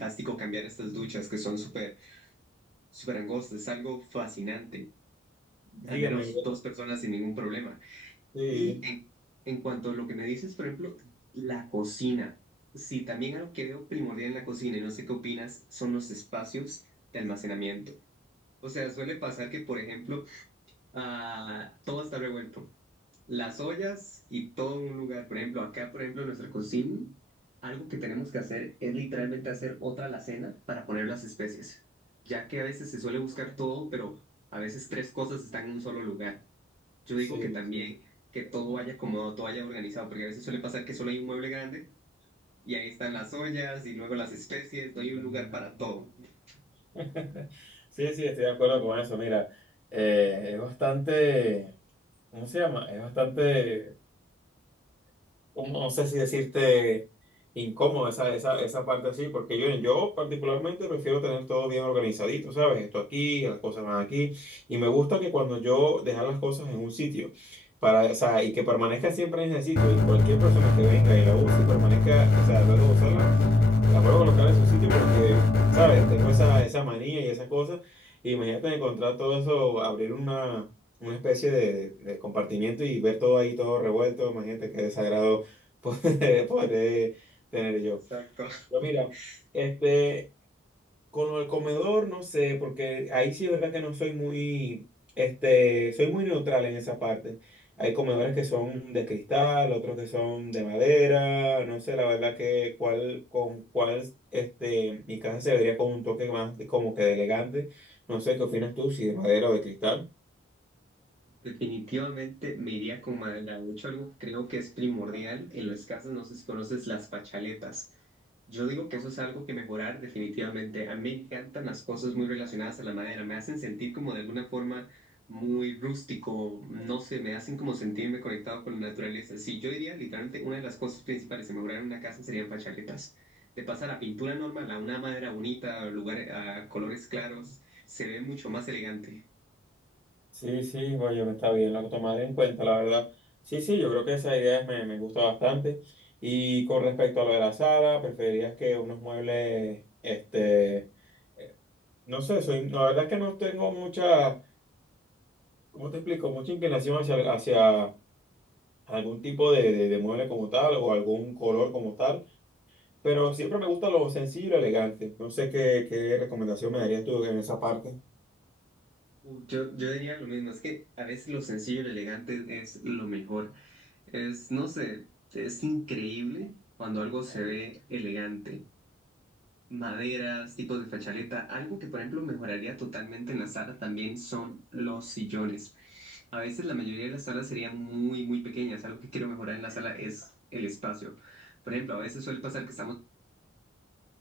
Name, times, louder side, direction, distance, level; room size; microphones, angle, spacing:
voice 1, 0.0-2.3 2.9-4.9 5.8-8.1 8.5-9.0 9.5-11.0 11.3-12.3 12.7-16.8 17.1-18.0 18.6-20.4 20.9-22.7 23.3-27.1 27.6-31.8 32.2-34.2 34.5-36.4 37.1-38.0 38.3-41.8 42.6-46.3 88.1-89.4 111.4-117.8 118.5-139.2 169.2-175.0 175.3-178.6 179.7-190.3 190.5-192.9, right 2 dB, 30° right, 0.9 m, -35 dB
voice 2, 5.7-6.3 8.3-8.8 37.3-37.9 46.9-49.4 49.9-51.7 52.3-53.9 55.5-57.0 57.5-73.3 73.9-75.4 75.7-77.8 78.2-80.6 81.0-85.4 85.8-87.1 87.5-88.0 88.7-89.1 89.5-90.2 91.1-94.8 95.2-97.3 97.8-104.1 104.3-107.7 108.1-110.0 140.4-143.1 143.5-145.8 146.2-149.8 150.0-150.8 151.4-151.5 152.1-154.3 155.7-157.9 158.9-162.2 163.0-168.0, left 1 dB, 5° right, 1.5 m, -27 dB
sound 1, 69.8-76.6, left 3 dB, 50° left, 0.7 m, -20 dB
4.6 x 2.4 x 3.0 m
head